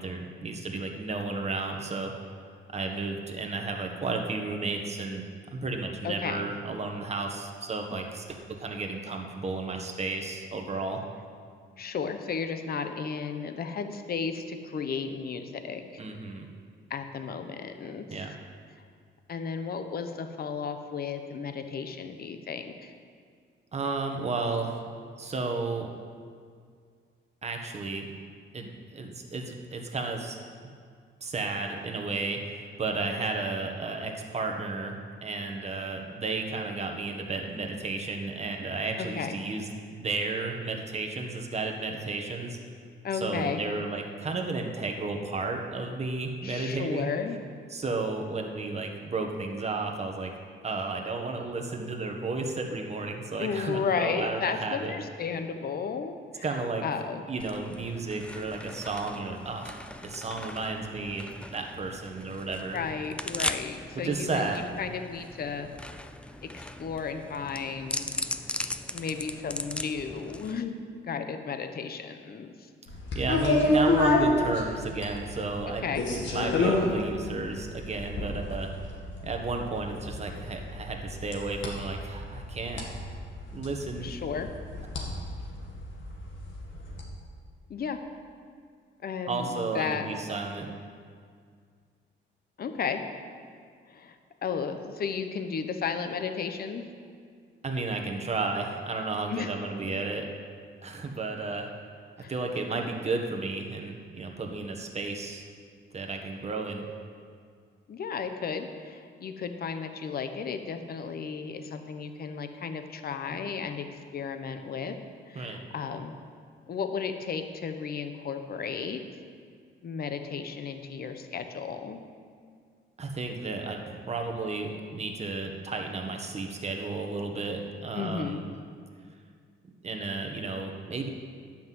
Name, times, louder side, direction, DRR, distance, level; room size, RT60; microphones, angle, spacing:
voice 1, 0.0-2.1 2.7-5.2 5.5-11.0 16.0-16.5 18.1-18.4 23.7-24.9 25.2-25.9 27.4-28.1 28.5-30.4 31.2-42.6 43.1-47.1 47.7-50.3 50.6-55.0 56.4-56.8 57.3-62.8 63.9-64.5 73.1-75.8 76.1-78.7 79.2-82.8 83.5-84.1 89.3-90.7 97.6-100.3 100.8-101.7 102.3-105.4 105.9-106.8 115.3-115.6 123.0-128.4 129.8-131.1, right 3 dB, 35° right, 3 dB, 1.5 m, -33 dB
voice 2, 6.0-6.5 11.8-15.8 16.9-18.2 19.3-22.9 39.0-39.4 43.0-43.6 46.4-47.4 53.4-57.2 62.7-66.0 66.4-68.2 68.9-70.7 71.0-72.7 75.7-76.0 84.0-84.5 87.7-88.0 89.0-90.1 92.6-93.0 93.9-94.2 94.4-96.8 99.3-99.5 102.2-102.3 107.9-113.9 114.1-114.9 115.3-116.1 116.7-119.0 119.8-122.0 127.9-128.4, left 6 dB, 50° left, 8 dB, 0.9 m, -34 dB
sound 1, 57.4-70.6, left 1 dB, 5° left, 0.5 m, -38 dB
sound 2, 72.9-87.0, left 2 dB, 70° left, 2.2 m, -30 dB
10.5 x 5.9 x 7.7 m, 2.1 s
cardioid pair, 90°, 20 cm